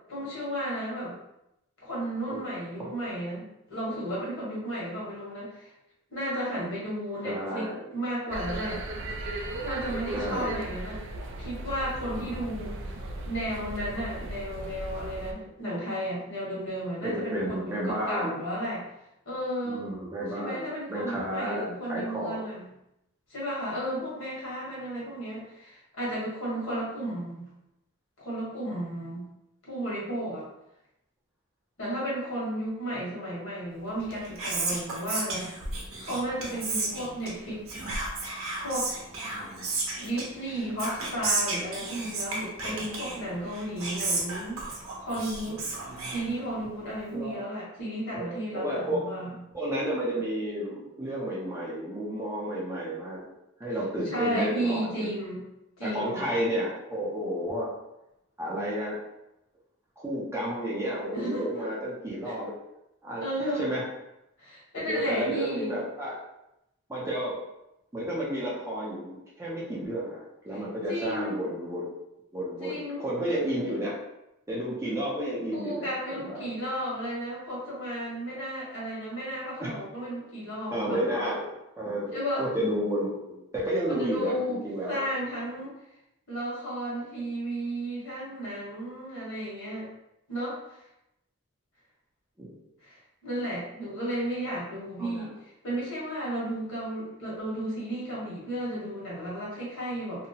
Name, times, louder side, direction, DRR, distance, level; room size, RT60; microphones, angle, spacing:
voice 1, 0.1-1.1 1.8-5.7 6.1-8.8 9.6-11.0 11.4-12.8 13.2-18.8 19.2-19.8 20.3-22.7 23.3-27.5 28.2-29.2 29.7-30.5 31.8-35.5 36.0-37.6 38.6-38.9 40.0-44.6 45.0-45.6 46.1-49.4 54.1-55.4 55.8-56.3 61.1-61.7 63.2-63.7 64.4-65.8 70.9-71.3 72.6-73.0 75.5-81.3 82.1-82.4 83.9-84.6 84.9-85.7 86.3-89.9 90.3-90.7 92.8-93.0 93.2-95.3 95.6-100.3, right 1 dB, 70° left, -7 dB, 1.3 m, -33 dB
voice 2, 7.2-8.0 10.1-10.6 12.1-12.4 15.4-15.5 17.0-18.4 19.6-22.4 32.9-33.0 39.3-39.7 42.7-42.9 47.1-47.4 48.1-49.1 49.5-53.3 53.6-55.1 55.8-57.7 58.4-59.0 60.0-62.5 63.0-63.9 64.7-66.2 66.9-67.4 67.9-71.9 72.3-74.0 74.5-76.5 80.7-85.0 92.4-92.6 95.0-95.3, equal, 15° right, -6 dB, 0.5 m, -32 dB
sound 1, 8.3-15.3, right 2 dB, 60° right, 0.3 m, -37 dB
Whispering, 33.9-46.8, right 3 dB, 80° right, 0.7 m, -34 dB
2.8 x 2.1 x 2.7 m, 0.86 s
head